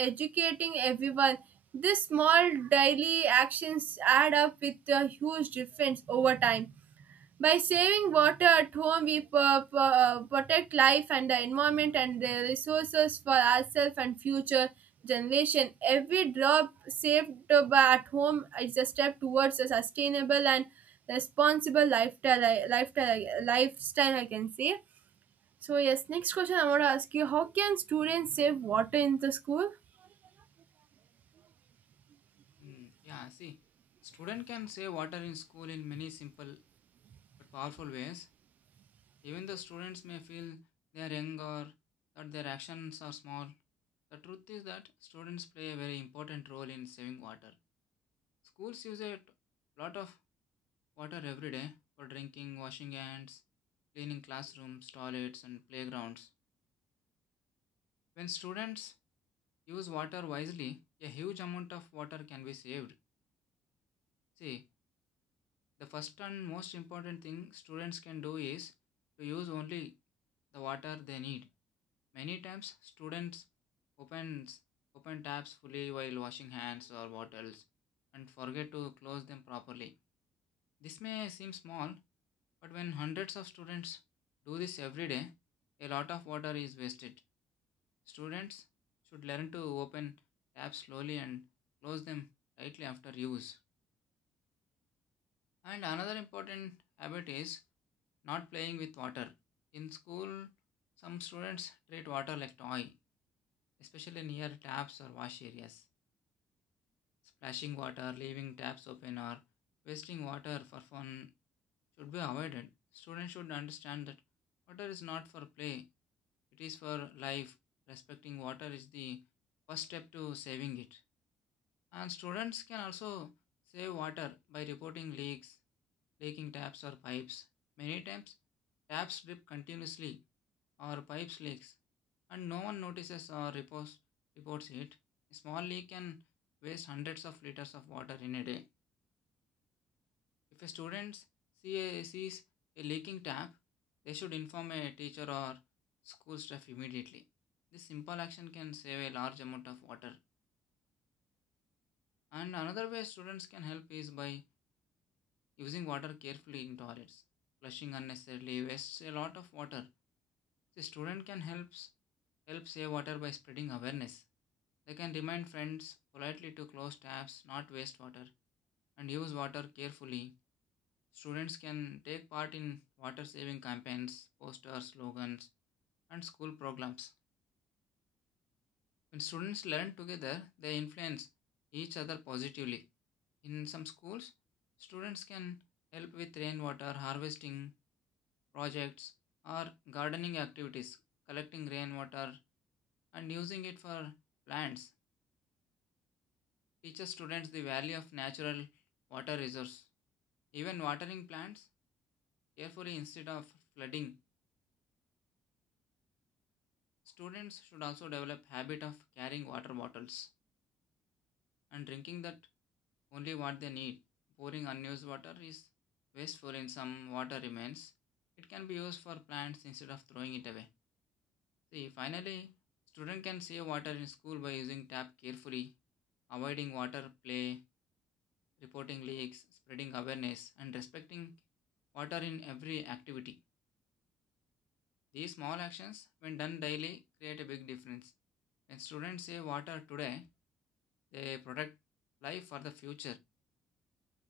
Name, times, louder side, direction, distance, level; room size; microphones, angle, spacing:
voice 1, 0.0-1.4 1.7-6.7 7.4-14.7 15.0-16.7 17.0-20.7 21.1-24.8 25.7-29.7, right 8 dB, 60° right, 0.4 m, -27 dB
voice 2, 32.6-33.6 34.0-36.6 37.4-38.3 39.2-40.6 40.9-41.7 42.2-43.6 44.1-47.5 48.6-49.2 49.8-50.2 51.0-53.4 53.9-56.3 58.2-58.9 59.7-62.9 64.4-64.6 65.8-68.7 69.2-69.9 70.5-71.5 72.1-73.4 74.0-74.6 74.9-77.6 78.1-79.9 80.8-82.0 82.6-84.0 84.5-85.3 85.8-87.2 88.1-88.6 89.1-90.2 90.6-91.4 91.8-92.3 92.6-93.6 95.6-97.6 98.2-99.3 99.7-100.5 101.0-102.9 103.8-105.8 107.4-109.4 109.9-111.3 112.0-114.2 114.7-115.9 116.6-117.6 117.9-119.2 119.7-121.0 121.9-123.3 123.7-125.6 126.2-127.5 127.8-128.3 128.9-130.2 130.8-131.7 132.3-134.0 134.4-134.9 135.3-136.2 136.6-138.7 140.5-141.2 141.6-142.4 142.8-143.5 144.0-145.6 146.0-147.2 147.7-150.2 152.3-154.4 155.6-157.2 157.6-159.9 160.8-161.9 162.5-164.2 164.9-168.3 169.0-170.3 171.1-175.5 176.1-177.1 179.1-181.3 181.7-182.8 183.4-184.3 184.8-185.6 185.9-187.7 188.5-189.1 189.4-191.0 191.3-192.4 193.1-194.2 194.5-194.9 196.8-198.7 199.1-199.8 200.5-201.7 202.6-204.2 207.2-210.3 211.7-212.4 213.1-214.0 214.4-215.7 216.1-217.9 218.4-220.7 221.7-222.5 222.9-225.7 226.3-227.6 228.6-231.3 231.9-233.4 235.1-238.1 238.7-240.3 241.1-241.8 242.2-243.2, left 12 dB, 80° left, 0.5 m, -43 dB
3.5 x 3.4 x 3.6 m
supercardioid pair, 60°, 3 cm